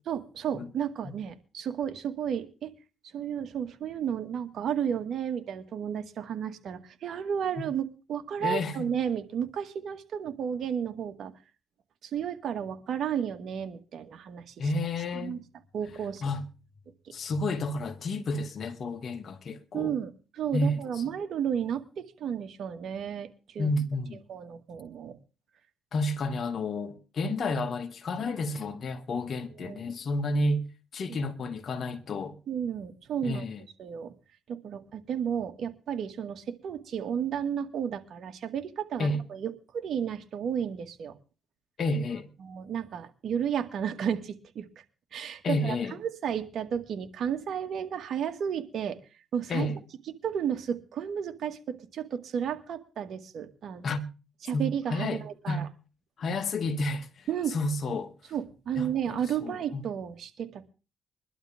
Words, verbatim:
そう、そう、なんかね、すごい、すごい、え、そういう、そう、そういうのなんかあるよね、みたいな友達と話したら、え、あるある、む、わからんよえね、みたいな、昔の人の方言の方が強いからわからんよね、みたいな話ー、したりしてまえー、した、高校生のあ、時。すごい、だからディープですね、方言が結構。うん、そう、だかえー、すらマイルドになってきたんでしょうね、うん中国地うん。方の方も。確かにあの、現代はあまり聞かないですもんね、方言ってね。そんなに地域の方に行かないと。うん、そうなんでええすよ。だから、あでも、やっぱりその瀬戸内温暖な方だから、喋り方が多ええ分ゆっくりな人多いんですよ。ええあのなんか、緩やかな感じっていうか。えだから、関え西行った時に関西弁が早すぎて、もう最初ええ聞き取るのすっごい難しくて、ちょっと辛かったです。あの、あ、そう、喋りが早早い。いから。早すぎて、うん、そうそう。そう、あのね、やっぱアルバイそう。トをしてた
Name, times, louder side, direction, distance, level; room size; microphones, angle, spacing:
voice 1, 0.1-2.7 3.1-11.3 12.0-14.6 15.2-15.4 15.7-16.2 19.7-23.3 23.5-23.7 24.3-25.2 29.6-29.9 31.1-31.2 32.5-33.5 33.8-34.1 34.5-41.1 42.4-44.7 45.1-49.0 49.3-49.7 50.1-54.0 54.4-55.7 57.3-57.6 58.3-60.6, right 8 dB, 65° right, 2.0 m, -33 dB
voice 2, 8.4-8.8 14.6-15.4 16.2-16.4 17.1-20.0 20.5-20.7 23.6-24.2 25.9-30.6 30.9-32.3 33.2-33.6 39.0-39.2 41.8-42.3 45.4-45.9 49.5-49.8 53.8-54.0 54.5-55.6 56.2-58.1 58.8-59.8, left 2 dB, 55° left, 2.4 m, -31 dB
22.0 x 12.0 x 3.7 m
cardioid pair, 90°, 0 cm